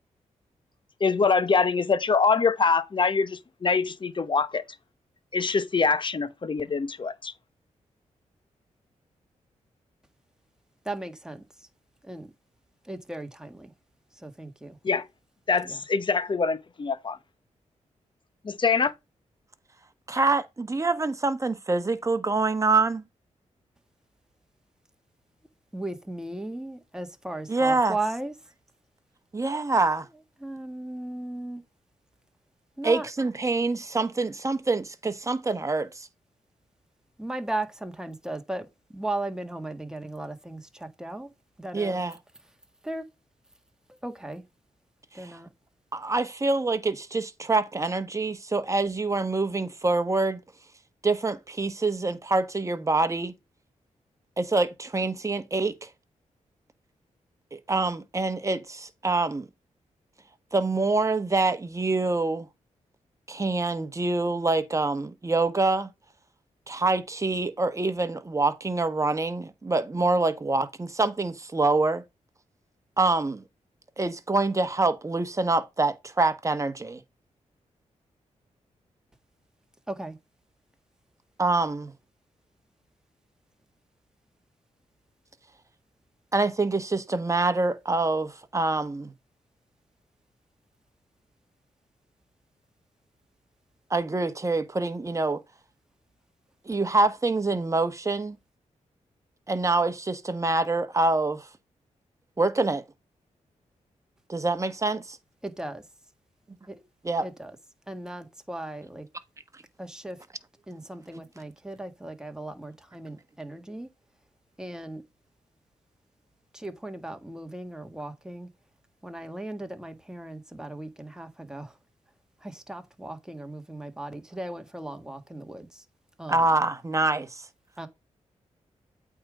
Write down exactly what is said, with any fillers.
is what I'm getting, is that you're on your path. Now you're just, now you just need to walk it. It's just the action of putting it into it. That makes sense. And it's very timely. So thank you. Yeah, that's yeah. exactly what I'm picking up on. Miz Dana? Kat, do you have something physical going on? With me, as far as yes. health-wise? Yeah. Um, Aches and pains, something, something, because something hurts. My back sometimes does, but while I've been home, I've been getting a lot of things checked out. That yeah. Are, they're okay. They're not. I feel like it's just trapped energy. So as you are moving forward, different pieces and parts of your body, it's like transient ache. Um, and it's um, the more that you can do like um, yoga, Tai Chi, or even walking or running, but more like walking, something slower, um, is going to help loosen up that trapped energy. Okay. Um, and I think it's just a matter of um, I agree with Terry, putting, you know, you have things in motion, and now it's just a matter of working it. Does that make sense? It does. It, yeah. It does. And that's why, like, a shift in something with my kid, I feel like I have a lot more time and energy. And to your point about moving or walking, when I landed at my parents' about a week and a half ago, I stopped walking or moving my body. Today I went for a long walk in the woods. Um, ah, nice. Uh,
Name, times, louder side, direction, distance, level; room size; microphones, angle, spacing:
voice 1, 1.0-4.6 5.3-7.3 14.8-15.1 15.5-17.2 18.4-18.9, left 5 dB, 40° left, 0.9 m, -24 dB
voice 2, 10.8-11.7 12.0-12.3 12.8-13.7 14.1-14.8 15.6-15.8 25.7-28.3 30.4-31.6 32.8-33.1 37.2-41.3 41.6-42.0 42.8-43.0 44.0-44.4 45.1-45.5 79.9-80.2 105.4-105.8 106.7-106.9 107.2-107.5 107.9-109.1 109.8-110.2 110.7-113.9 114.6-115.0 116.5-118.5 119.0-121.8 122.4-125.8 126.2-126.5 127.8-127.9, right 2 dB, 5° right, 1.7 m, -36 dB
voice 3, 20.1-23.0 27.5-27.9 29.3-30.1 32.8-36.1 41.7-42.1 45.2-45.3 45.9-50.4 51.0-53.3 54.4-55.9 57.5-59.5 60.5-62.5 63.3-65.9 66.7-72.0 73.0-73.4 74.0-77.0 81.4-81.9 86.3-89.1 93.9-95.4 96.6-98.4 99.5-101.5 102.4-102.8 104.3-105.2 107.0-107.2 126.3-127.4, right 3 dB, 25° right, 1.2 m, -25 dB
8.6 x 3.8 x 4.9 m
cardioid pair, 85°, 13 cm